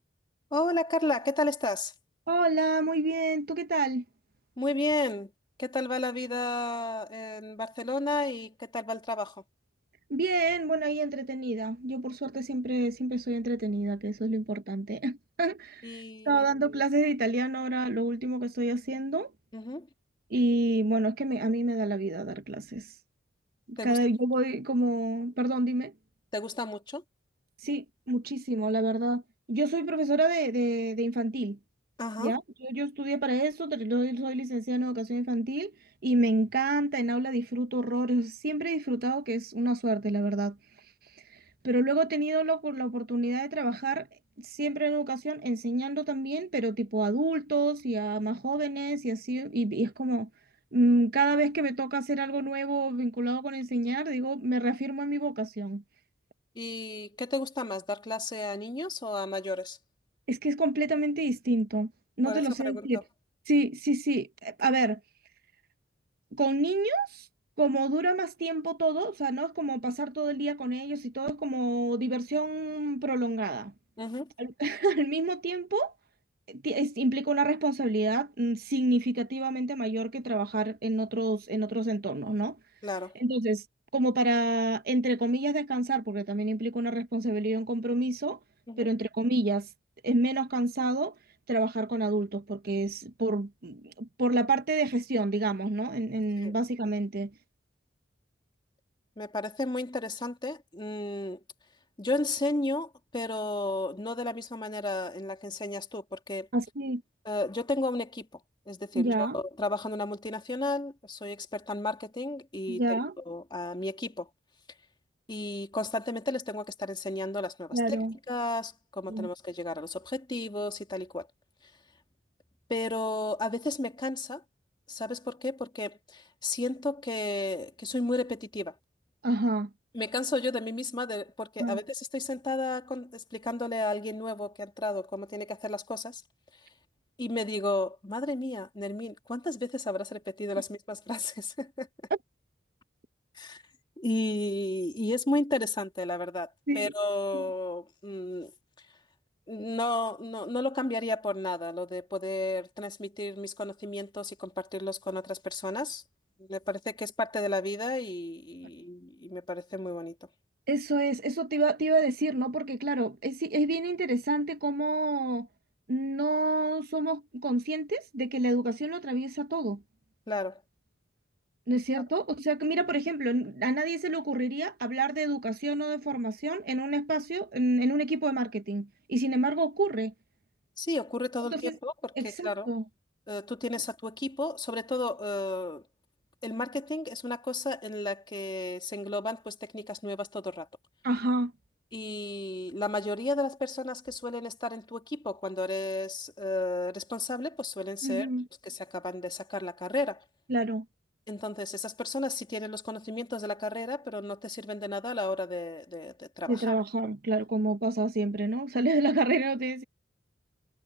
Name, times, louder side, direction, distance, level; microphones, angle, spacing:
voice 1, 0.5-1.9 4.6-5.3 5.6-9.4 15.8-16.5 19.5-19.9 23.8-24.0 26.3-27.0 32.0-32.3 56.6-59.8 62.3-62.9 74.0-74.3 82.8-83.1 88.7-88.9 96.4-96.5 99.2-101.4 102.0-106.5 107.3-108.3 108.7-114.3 115.3-118.0 118.3-121.3 122.7-124.4 124.9-128.7 129.9-136.2 137.2-141.9 143.4-143.6 144.0-148.5 149.5-156.0 156.4-160.2 170.3-170.6 180.8-182.1 182.4-182.7 183.3-185.8 186.4-190.7 191.9-198.3 198.6-200.2 201.3-206.8 207.0-207.1, left 2 dB, 25° left, 1.7 m, -33 dB
voice 2, 2.3-4.0 10.1-16.0 16.3-19.3 20.3-22.9 23.7-25.9 27.6-29.2 29.5-31.6 32.2-35.7 36.0-40.6 41.6-44.1 44.4-50.3 50.7-55.8 60.3-61.9 62.2-63.0 63.5-65.0 66.3-67.2 67.6-73.7 74.4-75.9 76.5-82.6 83.2-83.6 83.9-88.4 88.8-89.7 90.0-91.1 91.5-97.3 106.5-107.0 108.9-109.4 112.7-113.2 117.7-118.1 119.1-119.3 129.2-129.7 131.6-131.8 146.7-146.9 147.3-147.5 160.7-165.5 165.9-169.8 171.7-180.1 181.5-181.8 182.2-182.8 191.0-191.5 198.0-198.5 200.5-200.8 206.5-209.8, right 2 dB, 55° right, 1.0 m, -28 dB
head